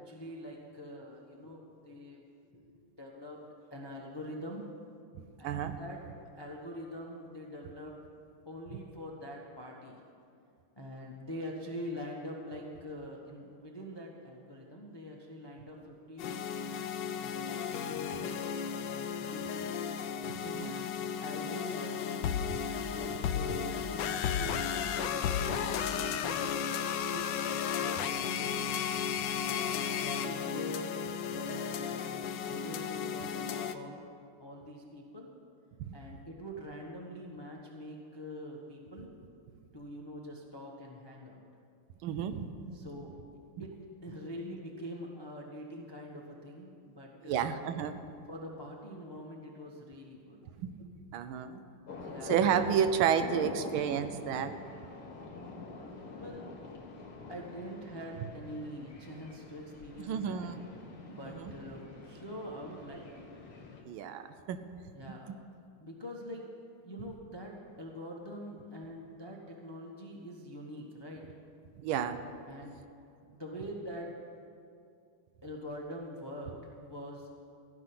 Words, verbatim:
Actually, like uh, you know, they developed an algorithm, and Uh-huh. that algorithm they developed only for that party, and they actually lined up like uh, in within that algorithm they actually lined up fifty all these people, and it would randomly match make uh, people to you know just talk and hang out. Mm-hmm. So it really became a dating kind of a thing, but uh, Yeah. for the party environment it was really good. Uh-huh. So Yeah. have you tried to experience that? Well, I didn't had any chance to experience it, but uh, sure I would like to. Yeah. Yeah, because like you know that algorithm and that technology is unique, right? Yeah. And the way that algorithm worked was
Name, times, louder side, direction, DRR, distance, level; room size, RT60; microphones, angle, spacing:
voice 1, 0.0-2.2 3.0-4.6 5.3-6.0 6.3-8.0 8.4-10.0 10.8-16.5 17.2-18.3 18.9-19.8 20.6-22.2 22.9-28.6 29.4-31.0 31.3-33.9 34.4-35.3 35.9-39.1 39.7-41.4 42.7-43.1 43.6-43.7 44.0-47.6 48.3-50.4 52.0-52.4 56.1-56.5 57.3-60.5 61.1-63.3 64.9-65.3 65.8-66.5 66.8-71.2 72.5-72.7 73.3-74.1 75.4-77.3, equal, 20° left, -1 dB, 0.8 m, -44 dB
voice 2, 5.4-5.8 20.4-20.7 22.5-22.6 35.8-35.9 42.0-42.9 47.2-48.0 50.6-50.7 51.1-51.6 52.2-54.5 60.0-60.6 61.2-61.5 63.9-64.6 71.8-72.2, right 8 dB, 75° right, 10 dB, 1.5 m, -31 dB
digital romance loop, 16.2-33.8, left 7 dB, 75° left, 1.1 m, -34 dB
sound 1, 51.9-63.8, left 3 dB, 90° left, 2.9 m, -45 dB
15.5 x 6.0 x 9.6 m, 2.5 s
omnidirectional pair, 2.4 m